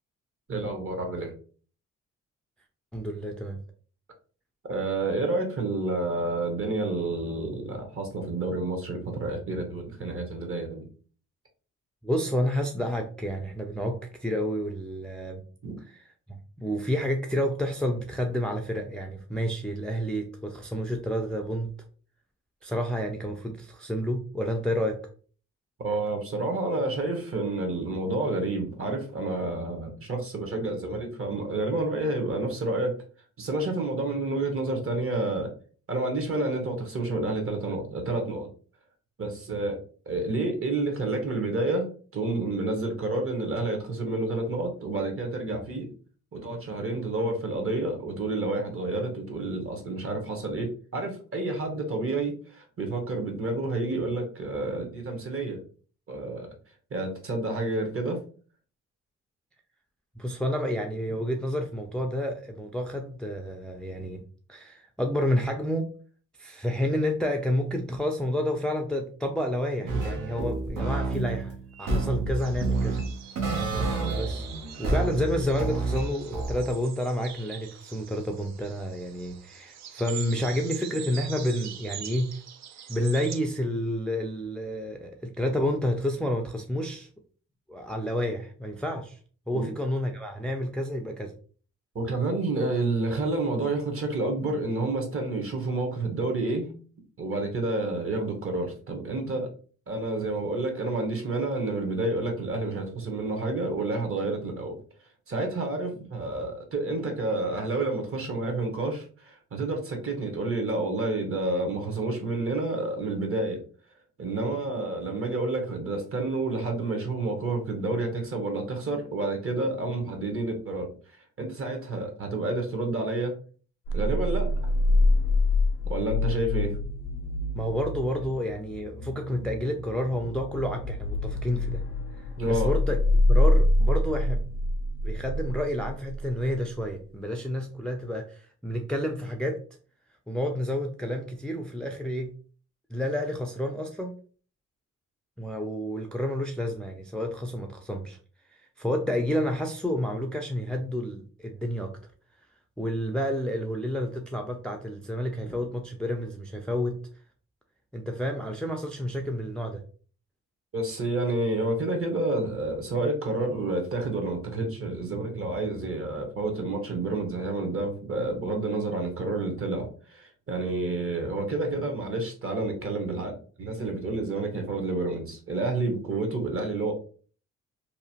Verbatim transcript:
ايه الاخبار؟ عامل ايه؟ الحمد لله تمام. آه، ايه رايك في ال- الدنيا اللي حاصله في الدوري المصري الفتره الاخيره دي والخناقات اللي دايره دي؟ بص، هو انا حاسس ده عك، يعني احنا بنعك كتير قوي وال... وفي حاجات كتير قوي بتحصل بتخدم على فرق. يعني ماشي، الاهلي ما تخصموش التلاتة بونت، بصراحة يعني كان المفروض تتخصم له، ولا انت ايه رأيك؟ آه، بصراحه انا شايف ان الموضوع غريب. عارف، انا شخص بشجع الزمالك فغالبا رايي هيبقى نفس رايك. بس انا شايف الموضوع من وجهه نظر تانية. انا ما عنديش مانع ان انت ما تخصمش من الاهلي ثلاث نقط، ثلاث نقط. بس آه، ليه؟ ايه اللي خلاك من البدايه تقوم منزل قرار ان الاهلي هيتخصم منه ثلاث نقط، وبعد كده ترجع فيه وتقعد شهرين تدور في القضيه وتقول اللوائح اتغيرت وتقول الاصل مش عارف حصل ايه؟ عارف اي حد طبيعي بيفكر بدماغه هيجي يقول لك آه، دي تمثيليه. آه، يعني تصدق حاجه غير كده؟ بص، هو انا يعني وجهة نظري في الموضوع ده، الموضوع خد آه، يعني اكبر من حجمه، في حين ان انت كان ممكن تخلص الموضوع ده وفعلا تطبق لوائح. يعني هو يا جماعة في لائحة حصل كذا هنعمل كذا بس. وفعلا زي ما الزمالك اتخصم له تلاتة بونت، انا معاك ان الاهلي اتخصم له تلاتة بونت. انا يعني فمش عاجبني فكره ان احنا بن يعني ايه بنليس ال ال التلاتة بونت هيتخصموا ولا ما يتخصموش على اللوائح. ما ينفعش، هو في قانون يا جماعه، هنعمل كذا يبقى كذا. وكمان اللي خلى الموضوع ياخد شكل اكبر ان هم استنوا يشوفوا موقف الدوري ايه وبعد كده ياخدوا القرار. طب انت، انا زي ما بقول لك، انا ما عنديش مانع ان من البدايه يقول لك الاهلي مش هيتخصم منه حاجه واللائحه اتغيرت من الاول. ساعتها عارف، آه، ت- انت كاهلاوي لما تخش معايا في نقاش هتقدر تسكتني، تقول لي لا والله ده ما خصموش مننا من البدايه. انما لما اجي اقول لك ده استنوا لحد ما يشوفوا موقفك في الدوري هتكسب ولا هتخسر وبعد كده قاموا محددين القرار، انت ساعتها هتبقى قادر ترد عليا؟ غالبا لا. ولا انت شايف ايه؟ ما هو برضه برضه يعني فكك من تأجيل القرار، هو الموضوع كله عك، احنا متفقين في ده. بس اه. برضه القرار برضه احنا بيخدم الرأي العام في حتة انه يهدى شوية، بلاش الناس كلها تبقى بنتكلم في حاجات ونقعد نزود كلام كتير وفي الآخر ايه، لا الأهلي خسران أصلا و- والقرار ملوش لازمة، يعني سواء اتخصم ما اتخصمش. فهو التأجيل أنا حاسه معمولوه كده عشان يهدوا ال- الدنيا أكتر. والبقى ال- الهليلة اللي تطلع بقى بتاعت الزمالك هيفوت ماتش بيراميدز مش هيفوت، أنت فاهم، علشان ما يحصلش مشاكل من النوع ده. بس يعني هو كده كده، آه، سواء القرار اتاخد ولا ما اتاخدش، الزمالك لو عايز يفوت الماتش البيراميدز هيعمل ده ب- بغض النظر عن القرار اللي طلع. يعني هو كده كده، معلش تعالى نتكلم بالعقل. الناس اللي بتقول الزمالك هيفوت لبيراميدز، الاهلي بقوته، الاهلي اللي هو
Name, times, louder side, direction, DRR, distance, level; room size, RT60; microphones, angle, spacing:
voice 1, 0.5-1.3 4.7-10.9 15.6-15.7 25.8-32.9 33.4-35.5 35.9-38.5 39.2-39.8 40.1-41.9 42.1-45.9 46.3-55.6 56.1-56.5 56.9-58.2 89.5-89.6 91.9-96.7 97.2-99.5 99.9-104.8 105.3-113.6 114.2-120.9 121.4-123.3 123.9-124.5 125.9-126.8 132.4-132.7 160.7-176.9, right 2 dB, 45° right, 3 dB, 1.0 m, -29 dB
voice 2, 2.9-3.6 12.0-15.4 16.3-21.7 22.6-25.0 60.2-64.2 64.5-65.9 66.4-73.0 74.1-74.5 74.8-82.3 82.9-87.1 87.7-89.2 89.5-91.3 127.5-131.8 132.4-133.0 133.3-134.4 135.0-139.6 140.3-142.3 142.9-144.1 145.4-148.2 148.8-151.9 152.8-157.0 157.9-159.8, equal, 5° left, 3 dB, 0.4 m, -30 dB
sound 1, 69.9-76.7, right 3 dB, 80° right, 0.8 m, -29 dB
sound 2, 72.4-83.4, right 9 dB, 60° right, 0.4 m, -43 dB
sound 3, 123.9-136.5, left 1 dB, 85° left, 0.5 m, -25 dB
2.9 x 2.0 x 2.8 m, 0.41 s
cardioid pair, 70°, 31 cm